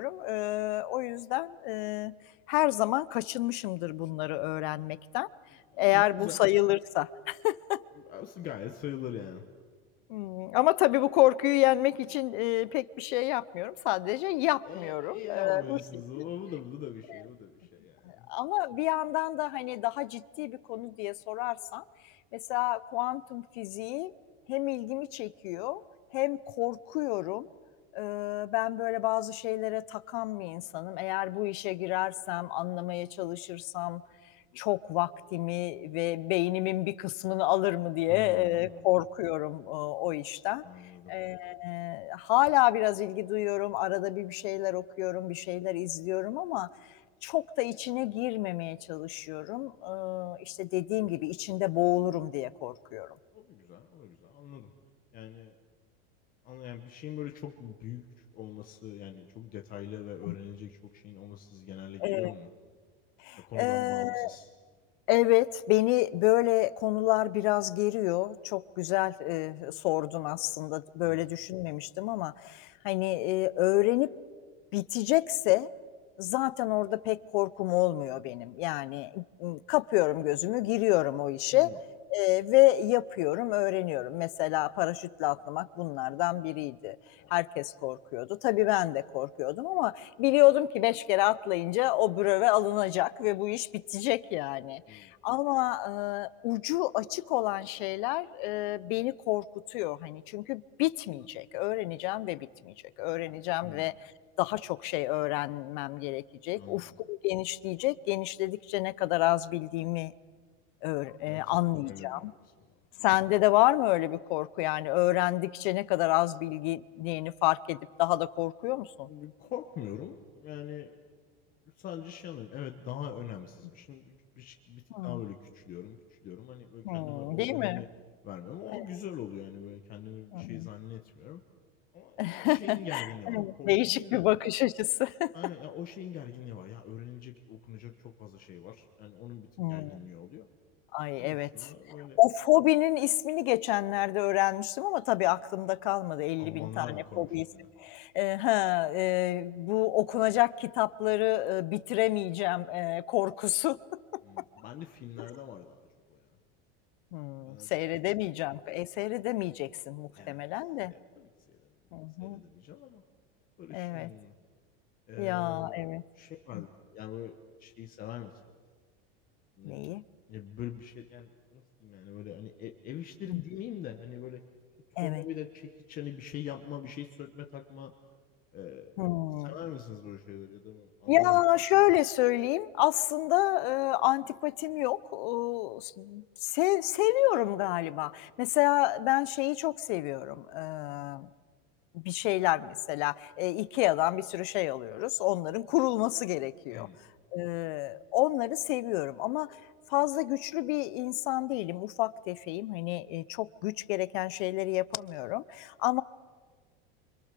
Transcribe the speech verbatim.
Eee, o yüzden, eee, her zaman kaçınmışımdır bunları öğrenmekten, eğer bu Güzel. sayılırsa. Aslında gayet sayılır yani. Hımm, ama tabii bu korkuyu yenmek için, eee, pek bir şey yapmıyorum. Sadece Eee, yapmıyorum. Eee, bu yapmıyorsunuz. şekil O bu da bu da bir şey, bu da bir şey yani. Ama bir yandan da, hani, daha ciddi bir konu diye sorarsan, mesela kuantum fiziği hem ilgimi çekiyor hem korkuyorum. Eee, ben böyle bazı şeylere takan bir insanım. Eğer bu işe girersem, anlamaya çalışırsam çok vaktimi ve beynimin bir kısmını alır mı diye, eee, Hımm. korkuyorum, ooo, o işten. Anladım. Eee, hâlâ biraz ilgi duyuyorum, arada bir bir şeyler okuyorum, bir şeyler izliyorum ama çok da içine girmemeye çalışıyorum. Iıı, işte, dediğim gibi içinde boğulurum diye korkuyorum. O da güzel, o da güzel. Anladım. Yani, anlayan bir şeyin böyle çok büyük olması, yani, çok detaylı ve öğrenilecek çok şeyin olması sizi genelde geriyor Evet. mu? Ya, konudan Eee, bağımsız. evet, beni böyle konular biraz geriyor. Çok güzel, eee, sordun aslında. Hı Böyle hı. düşünmemiştim ama, hani, eee, öğrenip bitecekse zaten orada pek korkum olmuyor benim. Yani, ımm, kapıyorum gözümü, giriyorum o işe, Hımm. eee, ve yapıyorum, öğreniyorum. Mesela paraşütle atlamak bunlardan biriydi. Herkes korkuyordu. Tabii ben de korkuyordum ama biliyordum ki beş kere atlayınca o bröve alınacak ve bu iş bitecek yani. Hımm. Ama, eee, ucu açık olan şeyler, eee, beni korkutuyor, hani, çünkü bitmeyecek. Öğreneceğim ve bitmeyecek. Öğreneceğim ve Hımm. daha çok şey öğrenmem gerekecek. Anladım. Ufkum genişleyecek. Genişledikçe ne kadar az bildiğimi öğr eee, Gerçekten öyle anlayacağım. gerçekten. Sende de var mı öyle bir korku? Yani öğrendikçe ne kadar az bildiğini fark edip daha da korkuyor musun? Iıı, korkmuyorum. Yani, sadece şey anlıyorum, evet, daha önemsizmişim. Biş bir tık daha Hıı. böyle küçülüyorum, küçülüyorum. Hani, böyle kendime Hımm, değil o önemi mi? vermiyorum ama o Evet. güzel oluyor. Yani, böyle kendimi Hı bir şey hı. zannetmiyorum ama bir de şeyin gerginliği var. Evet, Korku değişik değil bir de bakış açısı. Aynen, ya, o şeyin gerginliği var. Ya, öğrenilecek, okunacak çok fazla şey var. Yani, onun bir tık Hımm. gerginliği oluyor. Ay, Onun evet. dışında öyle. O fobinin ismini geçenlerde öğrenmiştim ama tabii aklımda kalmadı elli bin Almanlar tane mı fobi konuşuyordu ismi. yani? Eee, ha, eee, bu okunacak kitapları, ııı, bitiremeyeceğim, eee, korkusu. Hımm. Bende filmlerde var daha çok o ya. Hımm, Ben daha çok filmlerde seyredemeyeceğim. E, seyredemeyeceksin Yani, muhtemelen de. seyre tabii ki Hı seyredemeyeceğim hı. seyredemeyeceğim ama böyle şey Evet. oluyor. Ya, Eee, evet. şey Hıh. vardı, yani, böyle şeyi sever misin? Ne bileyim, Neyi? ya, böyle bir şey, yani, nasıl diyeyim, yani, böyle, hani, e ev işleri demeyeyim de, hani, böyle Evet. tornavida, çekiç, hani, bir şey yapma, bir şey sökme, takma, eee, Hımm. sever misiniz böyle şeyleri ya da anlar Ya, mısınız? şöyle söyleyeyim, aslında, eee, antipatim yok. Uuu, s sev seviyorum galiba. Mesela ben şeyi çok seviyorum, eee, bir şeyler mesela, eee, IKEA'dan bir sürü şey alıyoruz. Onların kurulması gerekiyor. Hımm. Eee, onları seviyorum ama fazla güçlü bir insan değilim. Ufak tefeyim. Hani, eee, çok güç gereken şeyleri yapamıyorum ama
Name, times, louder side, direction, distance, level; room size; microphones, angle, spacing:
voice 1, 0.0-2.1 2.5-5.3 5.8-7.8 10.1-15.8 16.2-16.3 18.0-21.8 22.3-24.1 24.5-25.8 26.1-27.5 27.9-34.0 34.5-40.6 41.1-46.7 47.2-53.1 60.3-60.4 62.0-62.3 63.2-64.3 65.1-74.1 74.7-75.7 76.2-81.7 82.1-87.0 87.3-104.1 104.4-110.1 110.8-112.3 113.0-119.1 124.9-125.2 126.8-127.8 130.3-130.7 132.2-135.3 139.6-140.0 140.9-147.5 147.8-153.8 157.1-160.9 161.9-162.4 163.7-164.1 165.2-166.0 166.5-166.6 169.6-170.0 173.3-173.4 175.0-175.2 179.0-179.5 181.1-191.3 191.9-196.9 197.3-199.6 199.9-206.0, left 20 dB, 55° left, 0.7 m, -29 dB
voice 2, 5.7-6.4 7.9-9.4 14.6-18.3 38.1-38.9 40.6-41.1 53.3-54.7 55.1-55.6 56.4-62.5 63.5-64.5 71.0-71.3 81.5-81.8 87.2-87.3 94.9-95.1 103.6-103.9 106.5-107.0 111.3-112.5 119.1-121.0 121.8-127.9 128.2-131.4 131.9-134.3 135.3-140.5 141.2-142.2 146.4-147.7 154.2-156.4 157.4-157.7 160.2-161.7 162.2-163.0 163.6-164.3 165.1-165.8 166.1-168.4 169.6-169.8 170.3-174.4 174.9-177.9 178.5-179.1 179.4-181.4 196.7-197.0, left 11 dB, 30° left, 1.2 m, -43 dB
28.0 x 26.0 x 6.8 m
supercardioid pair, 165°, 29 cm